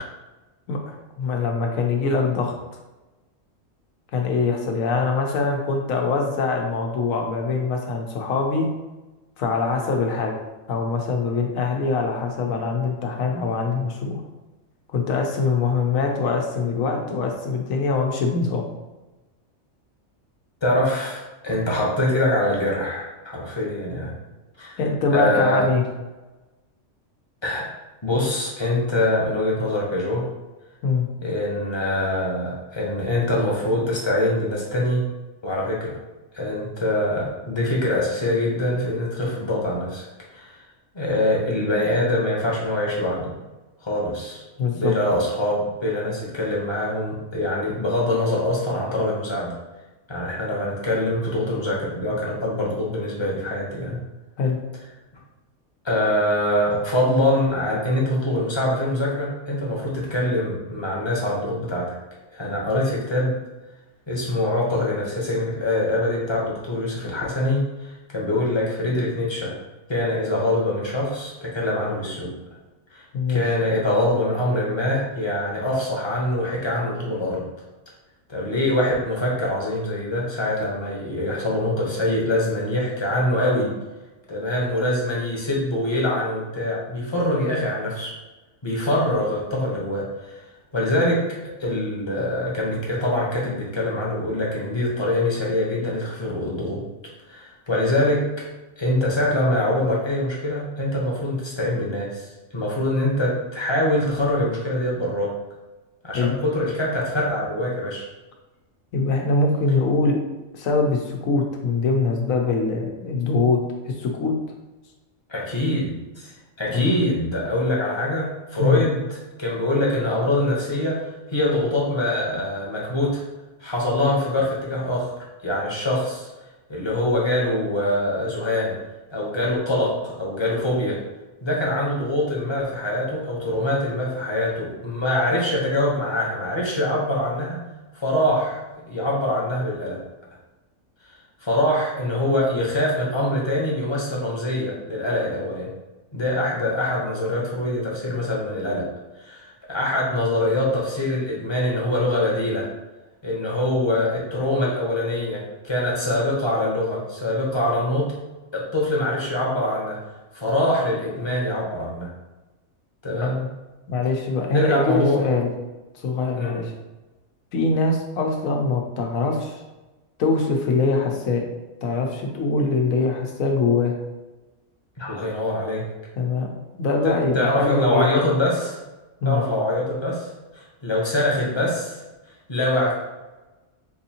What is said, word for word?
م- ما لما كان يجي لك ضغط كان ايه يحصل؟ يعني انا مثلا كنت اوزع الموضوع ما بين مثلا صحابي، فعلى حسب الحاجة، او مثلا ما بين اهلي على حسب انا عندي امتحان او عندي مشروع. كنت اقسم المهمات واقسم الوقت واقسم الدنيا وامشي بنظام. تعرف انت حطيت ايدك على الجرح حرفيا يعني. انت بقى آه كعلي. بص، انت من وجهة نظرك يا جو، مم. ان آه ان انت المفروض تستعين بناس تاني. وعلى فكرة، انت دي فكرة اساسية جدا في ان انت تخف الضغط عن نفسك. آه البني ادم ما ينفعش ان هو يعيش لوحده خالص، بلا بالظبط. اصحاب، بلا ناس يتكلم معاهم، يعني بغض النظر اصلا عن طلب المساعدة. يعني احنا لو هنتكلم في ضغوط المذاكرة، دي كانت اكبر ضغوط بالنسبة لي في حياتي يعني. حلو. آه فضلا عن ان انت تطلب المساعده في المذاكره، انت المفروض تتكلم مع الناس على الضغوط بتاعتك. انا قريت في كتاب اسمه عقدك النفسيه سجنك الآ- الابدي بتاع الدكتور يوسف الحسني. كان بيقول لك فريدريك نيتشه كان اذا غضب من شخص تكلم عنه بالسوء، كان ماشي. اذا غضب من امر ما يعني افصح عنه وحكى عنه بطوب الارض. طب ليه واحد مفكر عظيم زي ده ساعة لما يحصل له موقف سيء لازما يحكي عنه قوي؟ تمام، ولازما يسب ويلعن وبتاع، بيفرغ يا أخي عن نفسه، بيفرغ الطاقة اللي جواه. ولذلك ال... كان بيك... طبعا الكاتب بيتكلم عنه وبيقول لك إن دي طريقة مثالية جدا لتخفيف الضغوط. ولذلك انت ساعة لما يعرض لك اي مشكلة، انت المفروض تستعين بالناس، المفروض ان انت تحاول تخرج المشكلة دي براك، عشان حلو. كتر الكبت هتفرقع جواك يا باشا. يبقى احنا ممكن نقول سبب السكوت من ضمن أسباب ال- الضغوط السكوت. اكيد، حلو. اكيد. اقول لك على حاجه، مم. فرويد كان بيقول لك ان الامراض النفسيه هي ضغوطات م- مكبوته حصل لها انفجار في اتجاه اخر. يعني الشخص اللي هو جاله آه، ذهان، او جاله قلق، او جاله فوبيا، ده كان عنده ضغوط ما في حياته او ترومات ما في حياته، ما عرفش يتجاوب معاها، ما عرفش يعبر عنها، فراح يعبر عنها بالقلق. فراح ان هو يخاف من امر تاني بيمثل رمزية للقلق الاولاني. ده احد احد نظريات فرويد تفسير مثلا من القلق. احد نظريات تفسير الادمان ان هو لغة بديلة، ان هو التروما الاولانية كانت سابقة على اللغة، سابقة على النطق، الطفل معرفش يعبر عنها، فراح للادمان يعبر عنها. تمام. طيب، معلش بقى هنا نرجع يبقى لي لموضوع. سؤال صغير، مم. معلش. في ناس أصلا ما بتعرفش توصف اللي هي حاساه، ما بتعرفش تقول اللي هي حاساه جواها. الله ينور عليك. تمام. ده ت- بقى يبقى تعرف لو لو حله ايه؟ عيطت بس، مم. تعرف لو عيطت بس، لو صرخت بس، لو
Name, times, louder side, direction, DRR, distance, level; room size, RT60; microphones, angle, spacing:
voice 1, 0.7-2.5 4.1-8.7 9.4-10.3 10.7-14.2 14.9-18.6 24.8-25.8 30.8-31.1 44.6-44.9 54.4-54.6 73.1-73.4 106.1-106.3 108.9-110.2 110.5-114.3 116.7-116.9 118.6-118.8 163.2-163.3 163.9-165.5 166.0-166.7 167.5-169.6 170.2-171.5 171.8-173.9 176.2-178.1 179.2-179.4, left 4 dB, 80° left, 1 dB, 1.1 m, -23 dB
voice 2, 20.6-24.1 24.6-24.8 25.1-25.7 27.4-27.7 28.0-30.3 31.2-35.0 35.4-36.0 36.3-40.1 40.3-40.6 40.9-43.3 43.8-44.4 44.7-49.5 50.1-54.0 55.8-62.0 62.3-63.3 64.1-69.6 69.9-72.3 72.9-77.4 78.3-83.7 84.3-88.1 88.6-90.4 90.7-96.8 97.3-98.2 98.8-105.3 106.0-108.0 115.3-116.3 116.6-121.0 121.3-123.2 123.6-125.1 125.4-126.3 126.7-128.8 129.1-131.0 131.4-137.6 137.9-138.6 138.9-140.0 141.4-145.7 146.1-148.9 149.2-152.7 153.2-158.1 158.5-160.0 160.3-162.1 163.0-163.4 164.5-165.3 166.4-166.6 175.0-175.8 177.0-178.8 179.2-180.3 180.5-182.0 182.5-183.0, left 1 dB, 25° left, -4 dB, 0.7 m, -24 dB
4.8 x 2.6 x 2.8 m, 1.1 s
omnidirectional pair, 1.4 m